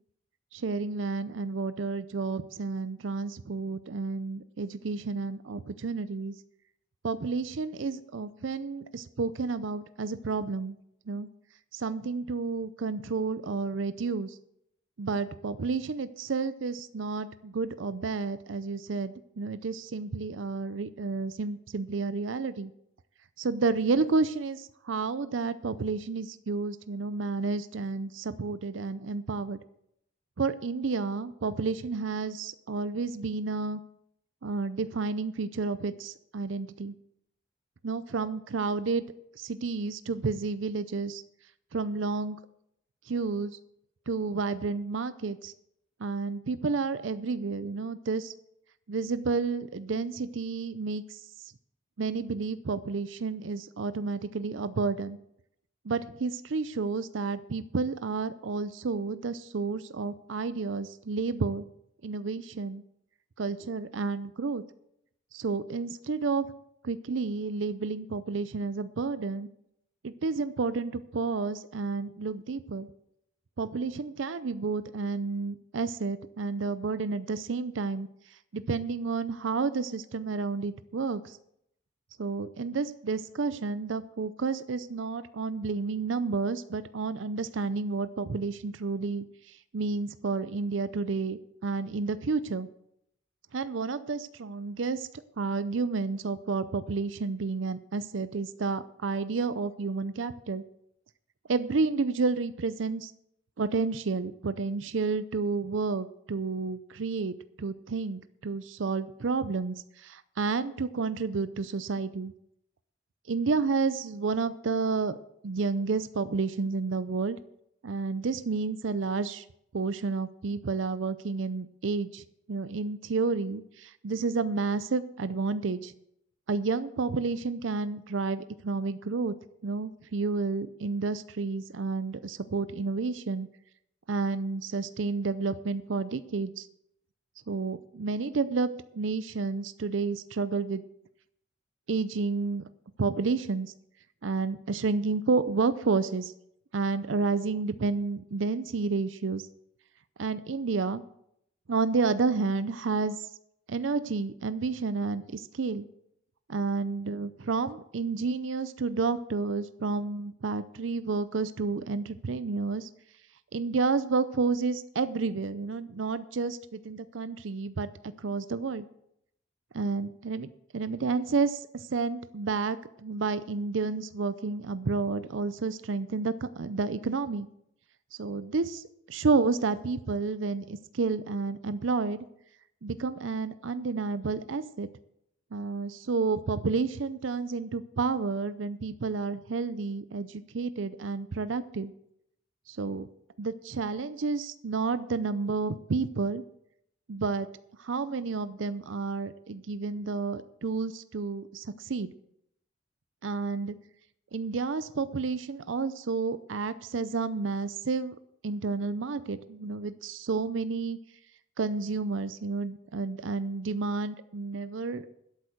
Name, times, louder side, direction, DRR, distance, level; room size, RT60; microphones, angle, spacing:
voice 1, 0.5-6.4 7.0-10.8 11.1-11.3 11.7-14.4 15.0-22.7 23.4-29.6 30.4-33.8 34.4-36.9 37.8-39.0 39.4-41.2 41.7-42.4 43.1-43.6 44.1-45.5 46.0-48.3 48.9-51.2 52.0-55.2 55.8-61.7 62.0-62.8 63.4-64.6 65.3-66.5 66.8-69.5 70.0-72.9 73.6-78.1 78.5-81.4 82.2-92.7 93.5-95.1 95.4-100.6 101.5-103.1 103.6-112.3 113.3-115.2 115.4-117.4 117.8-119.4 119.7-125.9 126.5-129.3 129.6-133.5 134.1-136.7 137.5-140.8 141.9-142.6 143.0-143.7 144.2-146.3 146.7-149.4 150.2-151.0 151.7-153.2 153.7-155.9 156.5-162.9 163.5-168.9 169.7-177.5 178.2-182.3 182.8-184.9 185.5-191.9 192.7-193.1 193.4-196.4 197.1-197.5 197.8-202.1 203.2-203.8 204.3-208.2 208.4-211.0 211.6-215.2, right 4 dB, 70° right, 14 dB, 0.6 m, -30 dB
12.0 x 8.2 x 6.5 m, 0.75 s
head